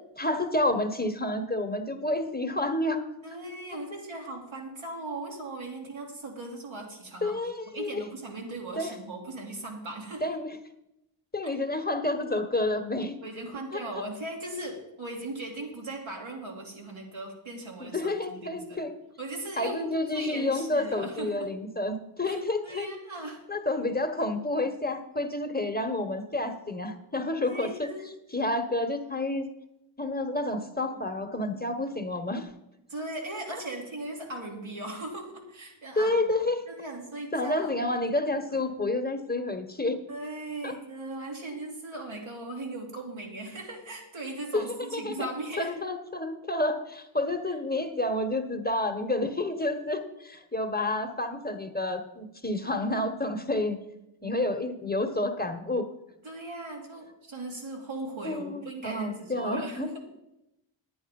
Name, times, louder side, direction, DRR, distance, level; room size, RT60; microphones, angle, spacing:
voice 1, 0.2-3.0 7.2-8.0 8.8-8.9 10.2-10.6 11.3-13.2 13.7-13.8 17.8-18.9 19.6-22.9 23.5-27.9 28.3-29.5 30.0-32.5 36.0-36.7 37.3-40.0 40.6-40.7 44.5-44.6 44.9-45.3 45.6-53.8 54.2-55.9 58.2-59.9, left 2 dB, 20° left, 6 dB, 1.3 m, -29 dB
voice 2, 3.2-7.3 7.7-10.2 11.4-11.5 13.2-18.8 19.2-21.5 22.2-23.4 27.4-28.1 28.8-28.9 32.9-36.1 36.7-38.1 40.1-45.8 56.2-60.0, right 2 dB, 75° right, -1 dB, 3.3 m, -38 dB
10.5 x 9.6 x 5.4 m, 0.87 s
cardioid pair, 50°, 47 cm